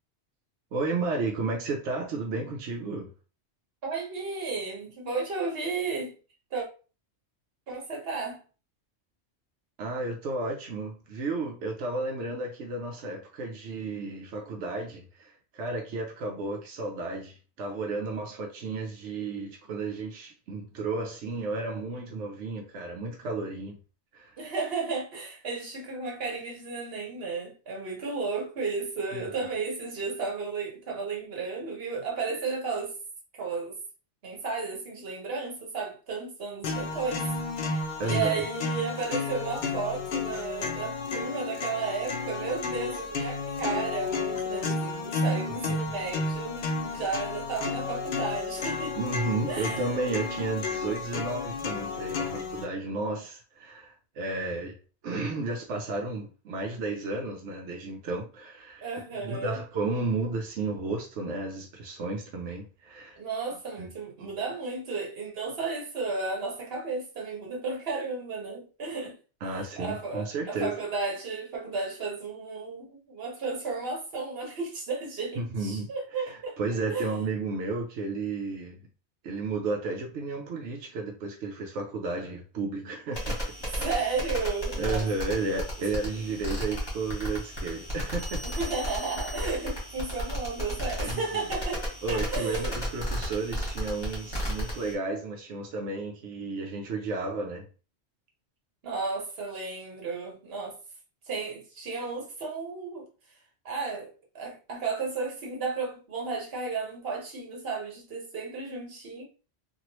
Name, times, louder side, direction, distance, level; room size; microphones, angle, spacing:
voice 1, 0.7-3.1 9.8-23.8 24.1-24.4 29.1-29.2 38.0-38.4 45.5-45.6 49.0-54.8 55.0-58.9 59.2-63.2 63.8-63.9 64.2-64.3 69.4-70.7 75.4-75.9 76.2-78.8 79.2-83.4 83.7-83.9 84.8-88.4 91.0-91.2 92.0-97.7, right 3 dB, 85° right, 0.9 m, -33 dB
voice 2, 3.8-6.2 6.5-6.7 7.7-8.4 24.4-33.0 33.3-33.8 34.2-49.0 49.5-50.2 58.8-59.6 63.2-69.1 69.5-76.6 76.9-77.1 83.8-85.1 85.8-85.9 86.3-86.4 88.4-92.7 98.8-100.8 101.3-103.1 103.6-109.2, right 4 dB, 60° right, 1.2 m, -33 dB
sound 1, 36.6-52.6, left 3 dB, 55° left, 0.6 m, -32 dB
sound 2, 83.1-94.9, equal, 25° left, 1.3 m, -34 dB
3.0 x 2.5 x 2.9 m
omnidirectional pair, 1.2 m